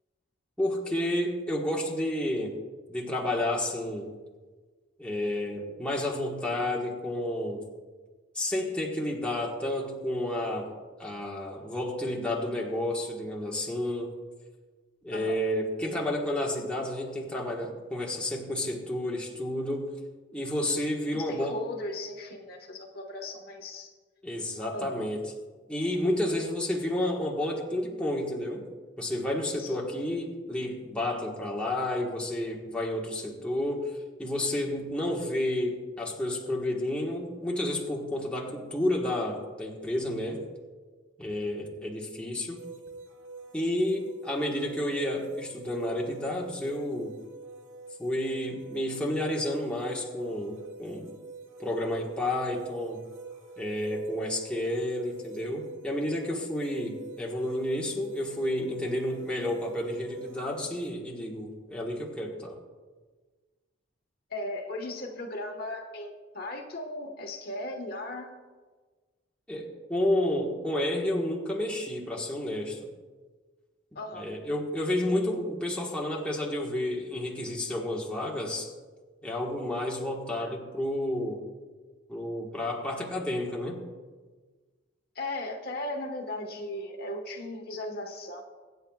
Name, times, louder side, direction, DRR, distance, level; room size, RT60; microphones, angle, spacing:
voice 1, 0.6-2.6 2.9-4.1 5.0-7.6 8.3-10.7 11.0-14.1 15.0-19.9 20.3-21.6 24.2-25.2 25.7-28.7 29.0-40.4 41.2-42.6 43.5-47.1 48.0-51.1 51.6-53.0 53.6-62.6 69.5-72.9 74.1-78.7 79.2-81.5 82.1-83.8, left 1 dB, 5° left, -3 dB, 1.4 m, -31 dB
voice 2, 21.1-23.9 24.7-25.1 29.6-29.8 64.3-68.3 73.9-74.3 85.1-88.4, left 1 dB, 50° left, 3 dB, 1.3 m, -37 dB
sound 1, 42.6-60.9, right 3 dB, 85° right, 1.4 m, -46 dB
23.5 x 9.2 x 2.4 m, 1.4 s
head